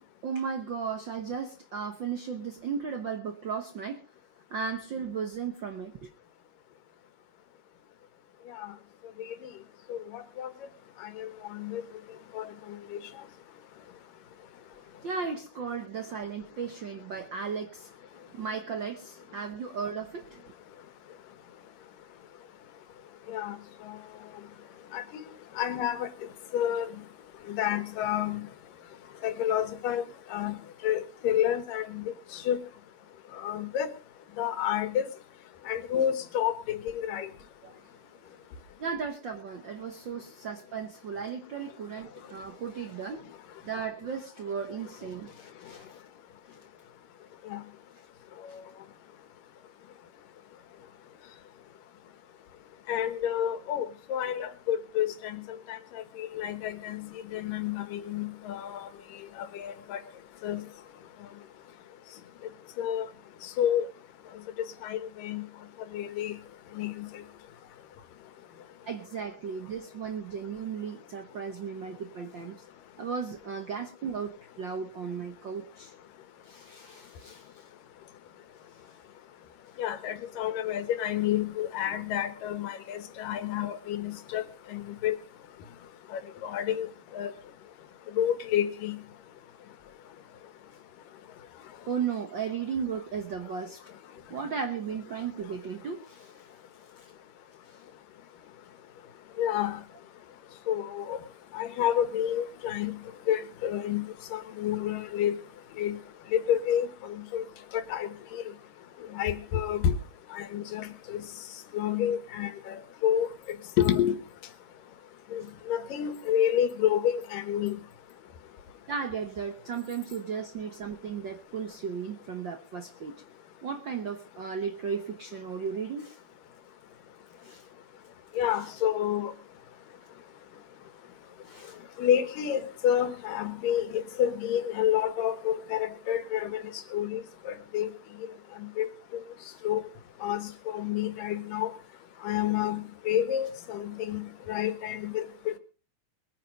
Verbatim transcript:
Oh my gosh, I just uh, finished this incredible book last night. I'm still buzzing from it. Yeah, so really, so what was it? I am always looking for recommendations. Yeah, it's called The Silent Patient by Alex Michaelides. Have you heard of it? Yeah, so I think I have a- it's uh, that's um, psychological uh, thr- thrillers and which uh, with the artist and who stop taking right. Yeah, that's the one. It was so suspenseful. I literally couldn't uh, put it down. The twists were insane. Yeah. So and uh, oh, so I love good twist and sometimes I feel like I can see them and coming uh, me away, but it's a um, it's uh, so satisfying when author really nails it. Exactly. This one genuinely surprised me multiple times. I was uh, gasping out loud on my couch. Yeah, that will sound amazing. I need to add that to my list. I have been stuck in with a recording uh, route lately. Oh no, a reading book is the worst. What have you been trying to get into? Yeah, so I have been trying to get uh, into some more uh, lit, lit, literary functions, but I feel like uh, I'm just uh, slogging and uh, through it's uh, nothing really growing and me. Yeah, I get that. Sometimes you just need something that pulls you in from the first page. What kind of uh, literary fiction are you reading? Yeah, so lately it's a happy, it's a been a lot of uh, character driven stories, but they feel a bit too slow fast for me right now. I am uh, craving something right and with bit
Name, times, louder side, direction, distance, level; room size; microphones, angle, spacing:
voice 1, 0.2-4.1 4.5-6.1 15.0-17.9 18.3-20.4 37.6-37.8 38.8-43.3 43.6-46.0 68.9-72.6 73.0-75.9 76.4-77.5 91.9-93.8 94.3-96.4 97.0-97.1 118.9-123.2 123.6-126.2 127.4-127.6 128.8-128.9 131.4-131.8, right 6 dB, 70° right, 1.1 m, -35 dB
voice 2, 9.9-10.5 11.0-11.8 12.3-12.5 12.9-13.0 23.3-23.6 23.9-24.0 24.9-25.2 25.6-26.1 26.5-26.9 27.5-28.4 29.2-30.0 30.3-30.6 30.8-32.0 32.3-32.6 33.4-33.9 34.4-35.1 35.7-37.3 47.5-47.6 52.9-58.9 59.4-60.0 60.4-60.6 62.8-63.1 63.4-63.9 64.8-65.4 65.9-66.4 66.7-67.1 79.8-84.4 84.7-85.2 86.1-86.9 87.1-87.3 88.2-89.0 99.4-99.8 100.7-101.2 101.5-103.0 103.3-105.4 105.8-106.0 106.3-107.4 107.7-108.4 109.1-109.9 110.3-111.2 111.7-113.3 113.8-114.2 115.3-117.8 128.4-129.3 132.0-137.9 138.6-139.2 139.6-139.8 140.2-141.7 142.2-145.6, left 10 dB, 90° left, 2.9 m, -29 dB
21.0 x 9.7 x 5.2 m
omnidirectional pair, 3.7 m